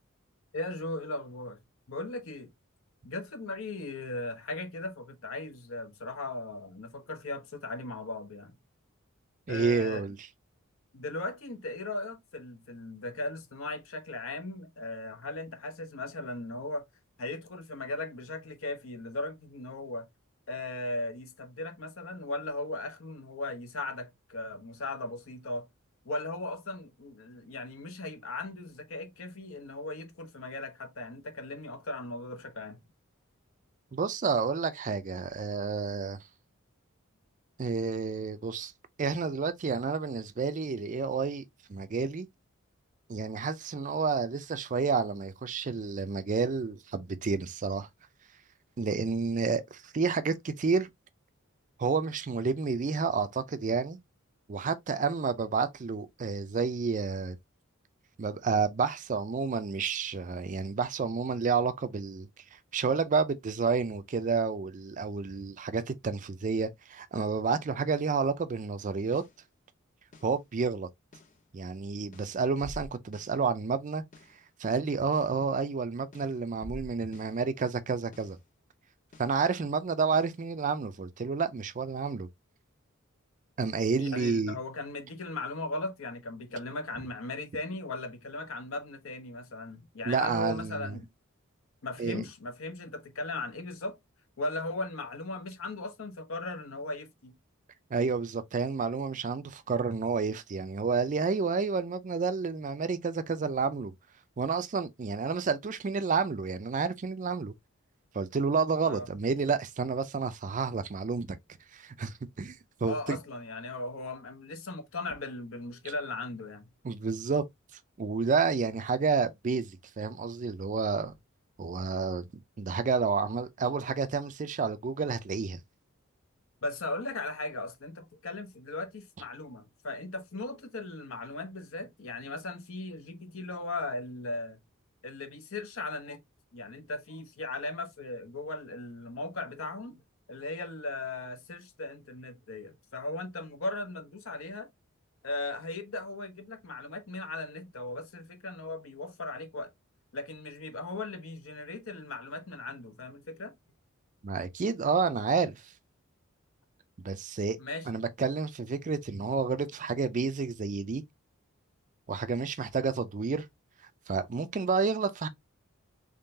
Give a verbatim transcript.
يا جو، ايه الاخبار؟ بقول لك ايه، جت في دماغي آه، حاجه كده، فكنت عايز آه، بصراحه نفكر فيها بصوت عالي مع بعض يعني. ايه آه، قولي. دلوقتي انت ايه رايك في ال- في الذكاء الاصطناعي بشكل عام؟ آه، هل انت حاسس مثلا ان هو هيدخل في مجالك بشكل كافي لدرجه ان هو آه، يستبدلك مثلا، ولا هو اخره ان هو يساعدك آه، مساعده بسيطه، ولا هو اصلا يعني مش هيبقى عنده الذكاء الكافي ان هو يدخل في مجالك حتى؟ يعني انت كلمني اكتر عن الموضوع ده بشكل عام. بص هقول لك حاجة آه إيه بص احنا دلوقتي يعني انا بالنسبة لي ال إيه آي في مجالي، يعني حاسس ان هو لسه شوية على ما يخش المجال حبتين الصراحة. لان في حاجات كتير هو مش ملم بيها اعتقد يعني. وحتى اما ببعت له آه زي آه ببقى بحث عموما، مش آه يعني بحث عموما ليه علاقة بال مش هقولك بقى بالديزاين وكده وال... او الحاجات التنفيذية. اما ببعت له حاجة ليها علاقة بالنظريات هو بيغلط. يعني بسأله مثلا، كنت بسأله عن مبنى فقال لي اه اه ايوه المبنى اللي معمول من المعماري كذا كذا كذا. فانا عارف المبنى ده وعارف مين اللي عامله، فقلت له لا مش هو اللي عامله. قام قايل يعني لي هو كان مديك المعلومة غلط؟ يعني كان بيكلمك عن معماري تاني ولا بيكلمك عن مبنى تاني مثلا؟ يعني لا هل هو عن مثلا ما إيه. فهمش ما فهمش انت بتتكلم عن ايه بالظبط، ولا هو المعلومة مش عنده اصلا فقرر ان هو يفتي؟ ايوه بالظبط، هي المعلومه مش عنده فقرر ان هو يفتي. يعني هو قال لي ايوه ايوه المبنى ده اللي المعماري كذا كذا اللي عامله. وانا اصلا يعني انا ما سالتوش مين اللي عامله، يعني انا عارف مين اللي عامله. فقلت له لا ده غلط. اه اما قال لي لا استنى بس انا هصحح لك معلومتك. اه فقلت اصلا يعني هو هو م- لسه مقتنع بال- بالمشكلة اللي عنده يعني. بالظبط. وده يعني حاجه بيزك، فاهم قصدي اللي هو هو ده حاجه لو عمل اول حاجه هتعمل سيرش على جوجل هتلاقيها. بس هقول لك على حاجة، أصل أنت بتتكلم في دلوقتي في معلومة، فأنت في نقطة المعلومات بالذات، يعني مثلا في جي بي تي اللي هو ال- اللي بيسيرش على النت. يعني أنت في في علامة في جوه ال- الموقع بتاعهم، اللي هي السيرش ذا انترنت ديت، فهو أنت مجرد ما تدوس عليها آه، هيبدأ هو يجيب لك معلومات من على النت. هو بس الفكرة إن هو بيوفر عليك وقت، لكن مش بيبقى هو اللي بيجنريت المعلومات من عنده. فاهم الفكرة؟ ما اكيد اه انا عارف. بس انا ماشي. بتكلم في فكرة ان هو غلط في حاجة بيزك زي دي، وحاجة مش محتاجة تدوير. فممكن بقى يغلط في حاجة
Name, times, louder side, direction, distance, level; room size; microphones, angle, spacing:
voice 1, 0.5-1.6 1.9-2.5 3.0-8.5 9.5-10.2 10.9-16.9 17.2-20.1 20.5-25.7 26.0-32.8 84.0-91.1 91.8-94.0 94.4-97.3 108.9-109.1 112.9-116.7 126.6-134.6 135.0-136.2 136.5-140.0 140.3-144.7 145.2-149.7 150.1-153.5 157.6-158.0, left 2 dB, 70° left, 0.9 m, -37 dB
voice 2, 9.5-10.1 33.9-36.2 37.6-38.7 39.0-41.4 41.7-42.3 43.1-47.9 48.8-50.9 51.8-54.0 54.5-57.4 58.2-69.2 70.2-70.9 71.5-74.0 74.6-78.4 79.2-82.3 83.6-84.6 90.1-91.0 92.0-92.3 97.9-103.9 104.4-107.5 108.1-111.4 111.7-113.2 116.8-117.4 118.0-121.2 121.6-122.3 122.6-125.6 154.2-155.6 157.0-157.6 157.9-161.0 162.1-163.5 164.1-165.3, right 5 dB, 35° right, 0.4 m, -30 dB
sound 1, 69.1-69.4 70.1-70.4 71.1-71.4 72.1-73.4 74.1-74.4 75.1-75.4 76.1-77.4 78.1-78.4 79.1-79.4 80.1-80.4, equal, 35° left, 0.7 m, -48 dB
3.7 x 3.3 x 2.7 m
head